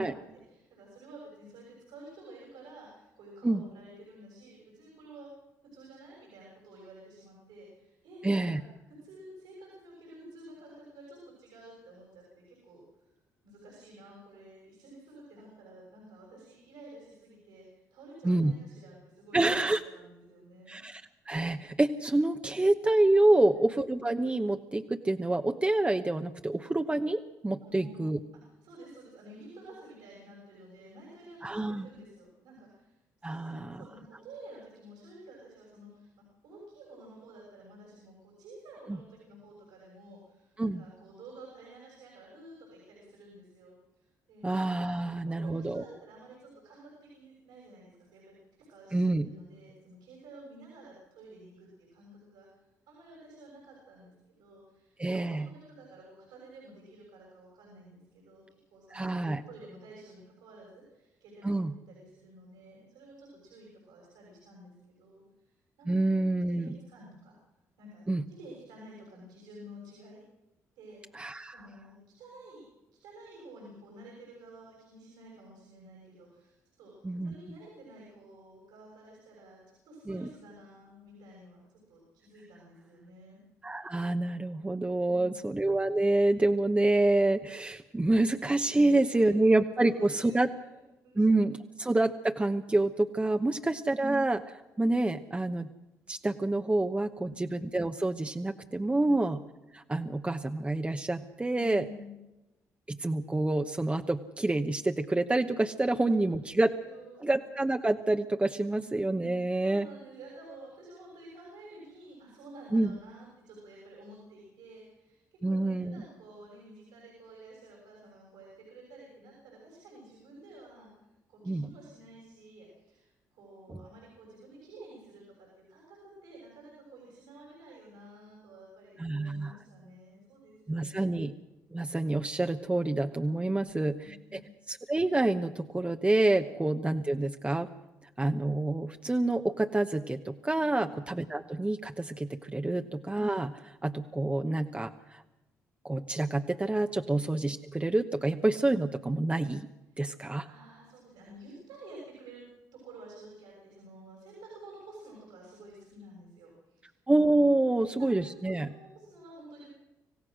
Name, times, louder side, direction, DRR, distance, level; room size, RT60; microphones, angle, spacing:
voice 1, 0.1-5.3 5.7-13.1 13.4-19.6 19.9-20.8 23.3-23.6 27.6-28.0 28.4-44.5 45.0-52.5 52.9-61.5 61.9-67.3 67.8-70.2 70.7-71.2 71.5-72.7 73.0-83.4 85.0-85.5 88.8-89.5 89.8-91.3 93.4-93.8 97.1-97.4 99.0-99.2 101.5-102.2 105.8-107.3 108.5-109.0 109.6-120.9 121.3-131.3 133.6-134.5 140.7-140.9 147.0-147.1 149.9-150.0 150.4-156.9 157.8-159.7, right 1 dB, 85° right, -2 dB, 6.5 m, -51 dB
voice 2, 8.2-8.6 18.2-18.5 19.3-19.8 20.7-21.0 21.3-28.2 31.4-31.9 33.2-33.8 40.6-40.8 44.4-45.8 48.9-49.3 55.0-55.5 58.9-59.4 61.4-61.7 65.9-66.8 68.1-68.2 71.1-71.6 77.0-77.3 80.1-80.3 83.6-90.5 91.2-95.7 96.1-99.4 99.7-101.8 102.9-106.7 107.2-109.9 112.7-112.9 115.4-116.0 121.5-121.7 123.7-123.8 129.0-129.5 130.7-131.3 131.7-134.2 134.7-137.7 138.2-145.2 145.8-149.7 150.0-150.5 157.1-158.7, right 2 dB, 15° right, 5 dB, 1.0 m, -27 dB
26.5 x 15.5 x 6.4 m, 1.0 s
supercardioid pair, 55°, 7 cm